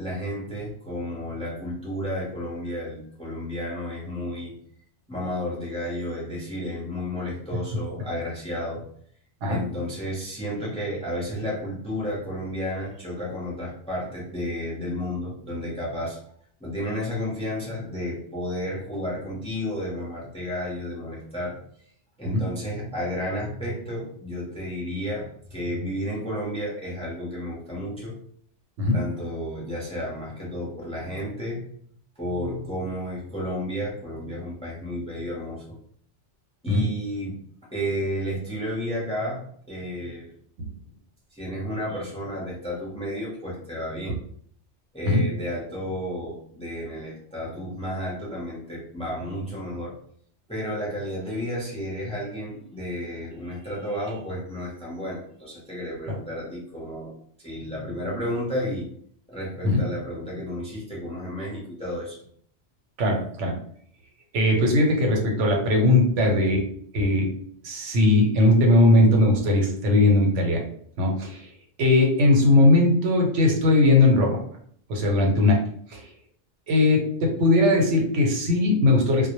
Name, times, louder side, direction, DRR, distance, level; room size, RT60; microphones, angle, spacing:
voice 1, 0.0-4.5 5.1-8.8 9.5-16.2 16.6-21.6 22.2-28.2 28.9-31.6 32.2-35.6 36.6-37.4 37.7-40.3 41.3-44.2 44.9-49.9 50.5-57.1 57.4-58.9 59.3-62.2, equal, 5° left, -5 dB, 0.5 m, -32 dB
voice 2, 63.0-63.5 64.3-66.6 66.9-67.3 67.6-70.6 71.0-71.5 71.8-74.4 74.9-75.6 75.9-76.0 76.7-79.3, left 2 dB, 85° right, 1 dB, 1.0 m, -19 dB
2.1 x 2.1 x 2.9 m, 0.63 s
omnidirectional pair, 1.2 m